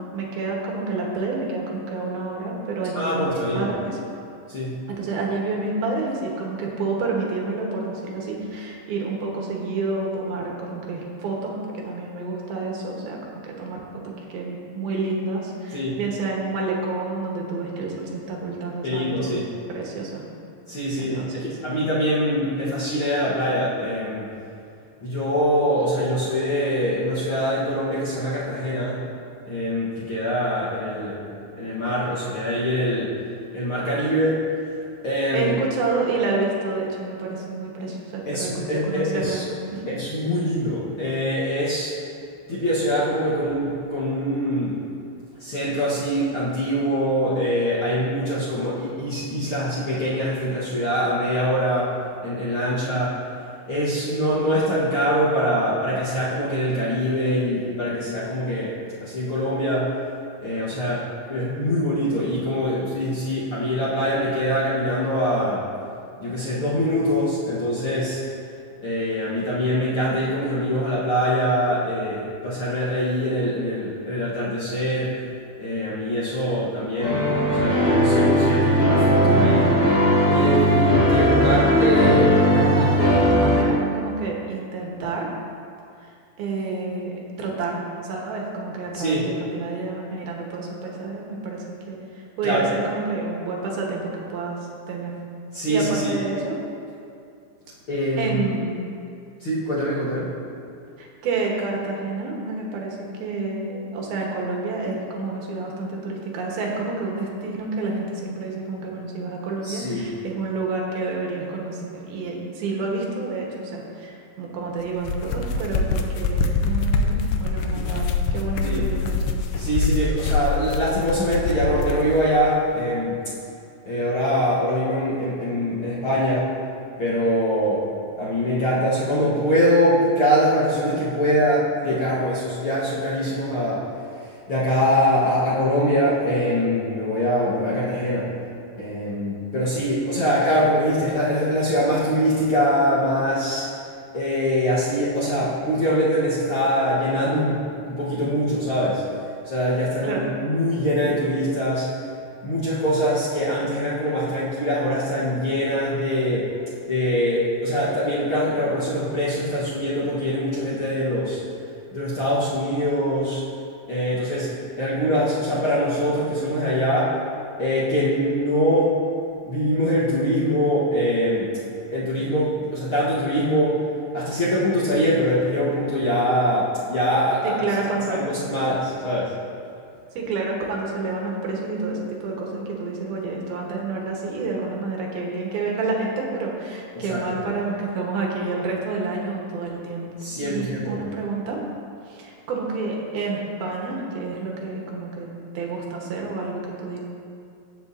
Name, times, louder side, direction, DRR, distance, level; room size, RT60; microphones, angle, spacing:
voice 1, 0.0-4.0 4.9-13.2 13.4-19.4 19.7-20.2 21.0-21.3 35.3-39.4 39.7-39.8 82.5-85.3 86.0-95.2 95.7-96.6 98.2-98.8 101.0-119.2 150.0-150.2 177.4-178.2 180.2-190.1 190.4-191.6 192.1-195.3 195.5-197.0, right 3 dB, 75° right, -2 dB, 3.1 m, -29 dB
voice 2, 2.9-3.7 4.5-4.8 15.7-16.0 18.8-19.4 20.7-24.3 25.0-29.0 29.4-31.2 31.5-33.1 33.5-34.5 35.0-35.6 38.3-39.4 39.9-42.0 42.5-44.8 45.4-53.2 53.6-59.9 60.4-65.7 66.2-68.2 68.8-75.2 75.6-79.7 80.3-82.9 88.9-89.3 92.4-92.7 95.5-96.2 97.9-98.4 99.4-100.3 109.6-110.1 118.6-118.9 119.5-123.2 123.8-126.6 127.0-127.9 128.2-133.9 134.5-138.3 138.8-143.7 144.1-149.1 149.4-151.9 152.4-156.5 156.9-161.4 161.9-163.4 163.9-167.2 167.6-169.0 169.5-171.6 171.9-173.8 174.1-177.6 178.1-179.4 186.9-187.4 190.2-191.0, equal, 60° left, -9 dB, 1.4 m, -23 dB
sound 1, 77.0-83.6, equal, 25° left, 1.9 m, -18 dB
sound 2, 114.9-122.1, left 3 dB, 85° left, 2.5 m, -24 dB
17.5 x 7.1 x 2.8 m, 2.4 s
omnidirectional pair, 4.5 m